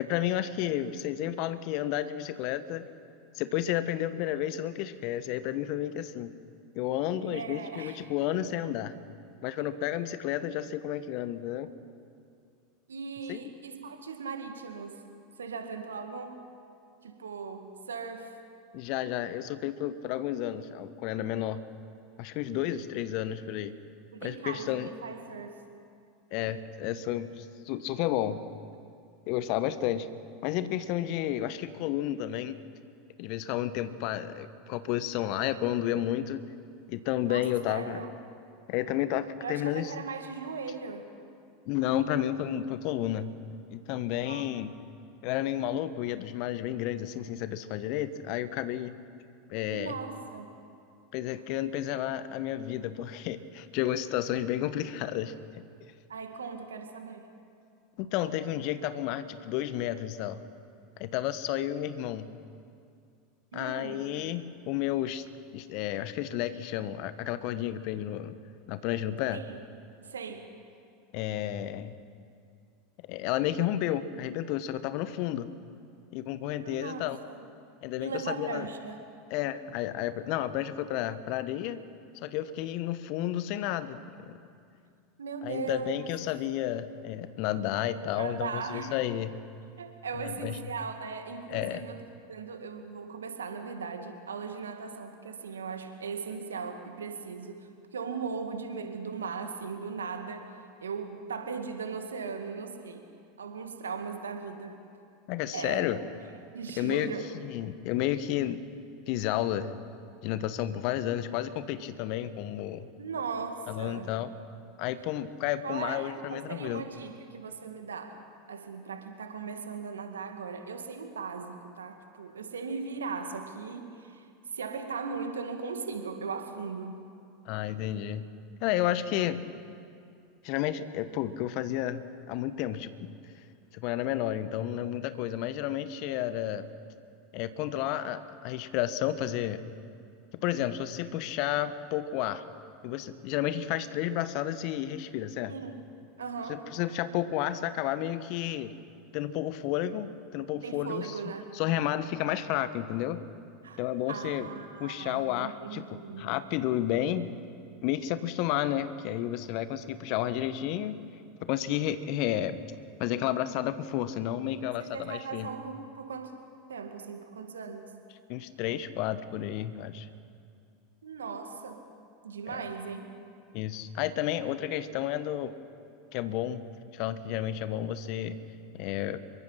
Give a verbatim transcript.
Pra mim, eu acho que vocês sempre falam que andar de bicicleta, depois você aprendeu a primeira vez, você nunca esquece. Aí pra mim foi meio que assim. Eu ando, às vezes, fico tipo anos sem andar. Mas quando eu pego a bicicleta, eu já sei como é que anda, entendeu? Sim? E esportes marítimos, você já tentou algum? Tipo, surf? Já, já. Eu surfei por, por alguns anos, quando era menor. Acho que uns dois, três anos por aí. O que Mas por faz? questão. O que faz surf? É, é surf, su- surf é bom. Eu gostava bastante. Mas é por questão de. Eu acho que coluna também. Às vezes ficava um tempo pa- com a posição lá, e a coluna doía muito. E também Nossa, eu sério? tava. É, também tava Eu terminando achava que era isso. mais de joelho. Não, pra mim foi, foi coluna. E Ah, também eu era meio maluco, eu ia pros mares bem grandes assim, sem saber surfar direito. Aí eu acabei nossa. prese- querendo preservar a minha vida, porque tinha algumas situações bem complicadas. Ai, conta, quero saber. Então, teve um dia que tava o mar, tipo, dois metros e tal. Aí tava só eu e meu irmão. Hum, Aí o meu, é, acho que é slack que chamam, a- aquela cordinha que prende no- na prancha no pé. sei. Ela meio que rompeu, arrebentou, só que eu tava no fundo. E com correnteza e Nossa. tal. Ainda bem que eu Levou a sabia prancha. nada. É, aí, aí- não, a prancha foi pra, pra areia, só que eu fiquei no fundo sem nada. Meu Ainda bem que eu Deus. sabia, é, nadar e tal, então eu consegui Nadar. sair. É o É, mas, essencial, né? Inclusive, eu tô fazendo, eu vou começar, na verdade, aulas de natação, porque assim, eu acho essencial e preciso. Porque eu morro de medo do mar, assim, do nada. Eu tá perdida no oceano, não sei. Alguns traumas da vida. cara, sério, É, eu meio juro. que, eu meio que fiz aula de natação por vários anos, quase competi também como aluno e Nossa. tal. Aí, pô, cara, pro Qual mar hoje é, pra mim qual é seria uma tranquilo. dica que você me dá, assim, pra quem tá começando a nadar agora? Eu sei o básico, tá? Tipo, eu sei me virar, só que se apertar muito eu não consigo, eu afundo. Ah, entendi. Cara, eu acho que geralmente é pô, o que eu fazia há muito tempo, tipo, você quando era menor, então não é muita coisa, mas geralmente era é, controlar a, a respiração, fazer. Por exemplo, se você puxar pouco ar, e você, geralmente a gente faz três braçadas e respira, certo? Sim. Se Aham. você puxar pouco ar, você vai acabar meio que tendo pouco fôlego, tendo pouco Tem fôlego, fôlego, né? sua remada fica mais fraca, entendeu? Então é bom você puxar o ar, Ah. tipo, rápido e bem, meio que se acostumar, né? Que aí você vai conseguir puxar o ar direitinho, vai conseguir re- re- fazer aquela abraçada com força, não meio que uma Você abraçada fez mais firme. natação por quanto tempo, assim, por quantos anos? Uns três, quatro por aí, eu acho. Nossa, demais, hein? Isso. Ah, e também outra questão é do que é bom, a gente fala que geralmente é bom você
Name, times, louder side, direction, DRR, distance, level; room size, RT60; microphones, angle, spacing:
voice 1, 0.0-2.9 3.3-6.3 6.7-8.9 9.4-11.7 13.3-13.4 18.7-21.6 22.2-23.7 24.2-24.9 26.3-28.4 29.3-30.1 30.4-32.6 33.2-36.4 36.9-38.0 38.7-39.9 41.7-43.3 43.7-44.7 45.2-48.9 49.5-49.9 51.1-55.3 58.0-60.4 61.0-62.3 63.5-65.2 65.5-68.3 68.7-69.4 71.1-71.9 73.1-75.5 76.1-77.2 77.8-78.7 79.3-81.8 82.2-84.0 84.3-84.4 85.4-89.3 90.4-90.5 91.5-91.8 105.3-106.0 106.8-107.1 107.4-108.7 109.1-109.7 110.2-112.9 113.7-114.3 114.8-116.8 127.4-128.2 128.6-129.4 130.4-133.1 133.7-136.7 137.3-139.6 140.4-142.5 142.8-145.5 146.5-148.7 149.1-151.1 151.5-153.2 153.8-154.5 154.8-155.8 156.2-157.3 157.8-161.0 161.5-162.6 163.0-165.5 168.3-170.1 173.5-175.5 176.1-178.4 178.7-179.2, left 12 dB, 55° left, 12 dB, 1.2 m, -31 dB
voice 2, 7.2-8.0 8.3-8.5 12.9-15.0 15.4-16.5 17.0-18.4 24.1-25.6 37.3-38.2 39.4-41.1 44.2-44.6 49.7-50.6 56.1-57.3 63.5-64.1 69.3-69.6 70.0-70.5 76.6-77.5 78.0-79.0 85.2-86.0 88.1-89.0 89.8-92.0 92.3-100.5 100.8-103.1 103.4-104.8 105.5-105.8 106.5-107.3 113.0-114.1 115.6-118.2 118.5-127.1 145.5-145.9 146.2-146.7 150.6-151.5 153.6-153.8 154.1-156.3 164.7-166.3 166.7-167.9 171.0-171.8 172.2-173.1, right 5 dB, 80° right, 6 dB, 2.2 m, -38 dB
26.0 x 23.0 x 5.8 m, 2.4 s
figure-of-eight pair, 85°, 0 cm